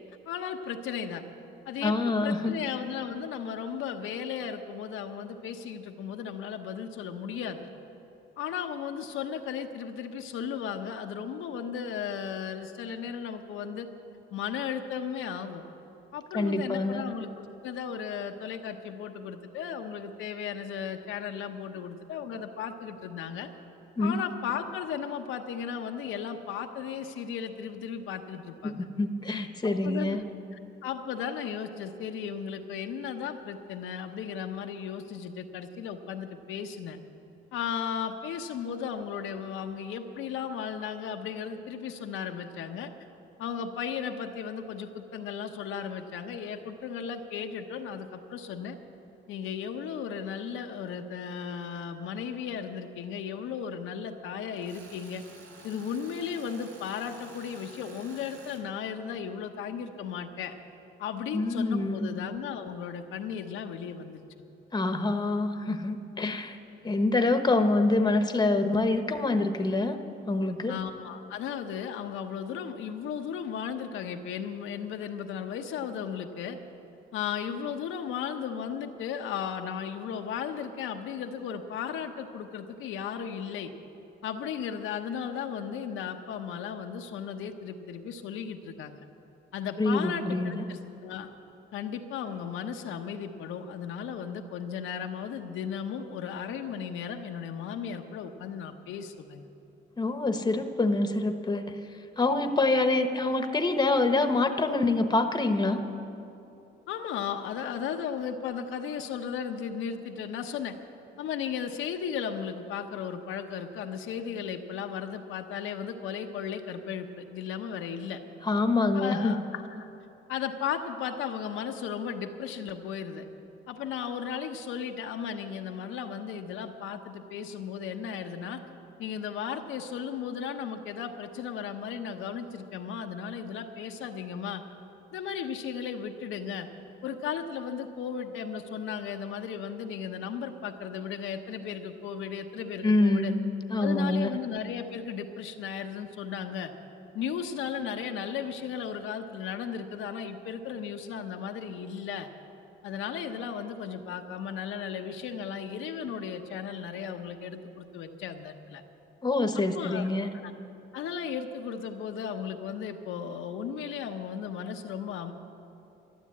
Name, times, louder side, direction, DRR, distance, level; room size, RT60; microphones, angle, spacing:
voice 1, 0.3-1.2 1.7-7.7 8.4-13.9 14.3-15.6 16.1-23.5 24.0-28.8 29.6-30.2 30.5-37.0 37.5-42.9 43.4-48.8 49.3-55.2 55.6-60.5 61.0-64.2 70.7-76.6 77.1-83.7 84.2-89.0 89.5-91.3 91.7-99.4 106.9-110.8 111.2-118.2 118.9-119.9 120.3-123.3 123.7-128.6 129.0-134.6 135.1-136.7 137.0-143.3 143.8-146.7 147.1-152.3 152.8-158.8 159.5-160.5 160.9-165.3, left 7 dB, 90° left, 4 dB, 0.9 m, -35 dB
voice 2, 1.8-2.6 16.3-17.1 24.0-24.1 28.6-30.2 61.3-62.1 64.7-66.6 66.8-70.0 70.3-70.8 89.8-90.6 100.0-101.7 102.2-105.8 118.4-119.4 142.8-143.4 143.7-144.3 159.2-160.3, left 2 dB, 20° left, 7 dB, 1.1 m, -26 dB
Tools, 54.6-58.6, right 3 dB, 70° right, 2.7 m, -51 dB
12.5 x 12.0 x 8.4 m, 2.9 s
cardioid pair, 90°, 20 cm